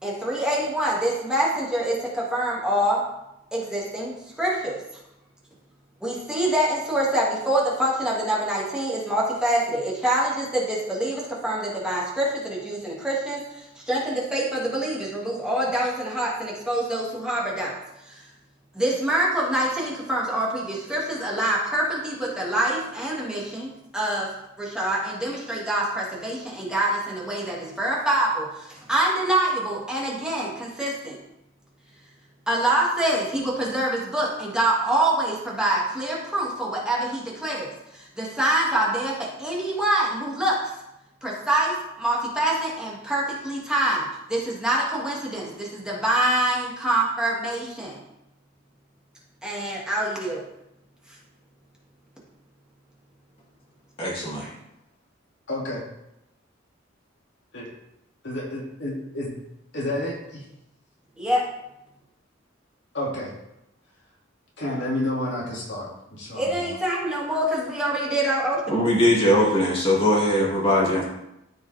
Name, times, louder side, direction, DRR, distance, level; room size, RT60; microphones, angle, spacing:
voice 1, 0.0-3.0 3.5-4.8 6.0-13.4 13.9-17.7 18.1-18.2 18.7-24.3 24.6-31.2 32.5-40.6 41.2-48.0 49.4-50.4 54.4-54.5 61.2-61.5 66.3-68.9, right 1 dB, 5° right, -6 dB, 2.1 m, -25 dB
voice 2, 54.0-54.5 68.7-71.0, left 1 dB, 30° left, -3 dB, 2.3 m, -20 dB
voice 3, 55.5-55.8 57.5-57.7 58.2-59.3 59.7-60.4 62.9-63.3 64.6-66.7, left 1 dB, 65° left, -3 dB, 2.4 m, -30 dB
13.5 x 5.3 x 3.4 m, 0.85 s
head